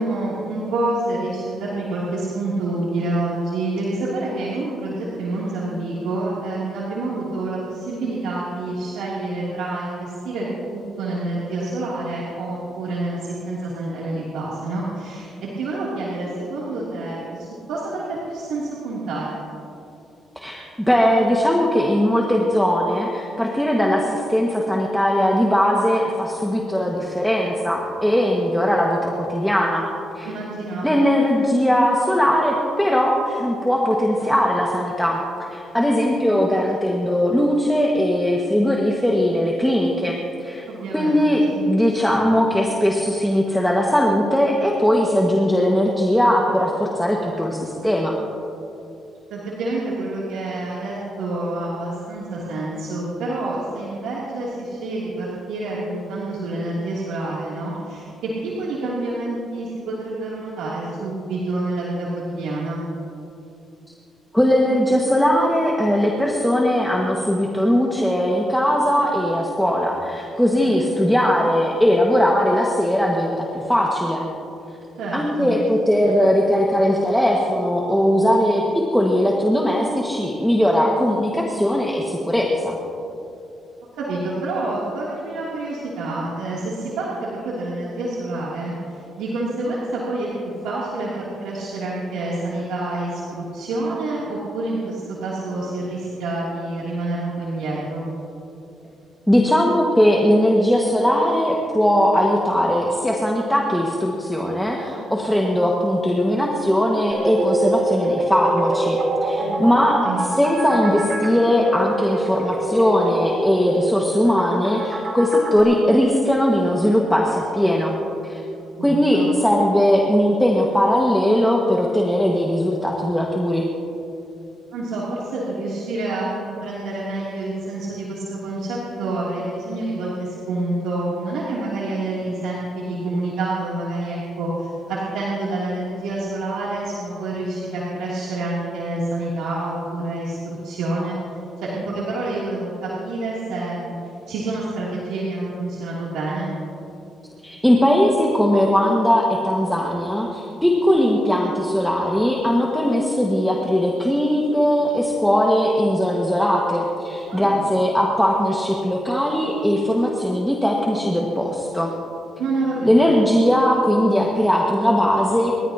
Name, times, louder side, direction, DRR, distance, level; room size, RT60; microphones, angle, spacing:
voice 1, 0.0-19.5 30.2-31.0 40.7-41.7 49.3-58.1 58.4-62.8 70.7-70.9 75.0-75.5 84.0-90.3 90.6-98.0 109.4-110.2 118.8-119.3 124.7-141.2 141.6-143.9 144.3-146.5 157.3-157.6 162.4-163.2, right 2 dB, 90° right, -7 dB, 3.0 m, -28 dB
voice 2, 20.4-29.9 30.2-30.3 30.8-40.6 40.9-48.2 64.3-74.3 75.1-82.8 99.3-110.0 110.4-118.0 118.2-118.4 118.8-123.7 147.4-162.0 162.8-165.5, equal, 5° left, -2 dB, 1.7 m, -19 dB
sound 1, 107.1-115.6, right 2 dB, 45° right, 4.0 m, -25 dB
29.5 x 13.5 x 2.9 m, 2.7 s
cardioid pair, 90°, 0 cm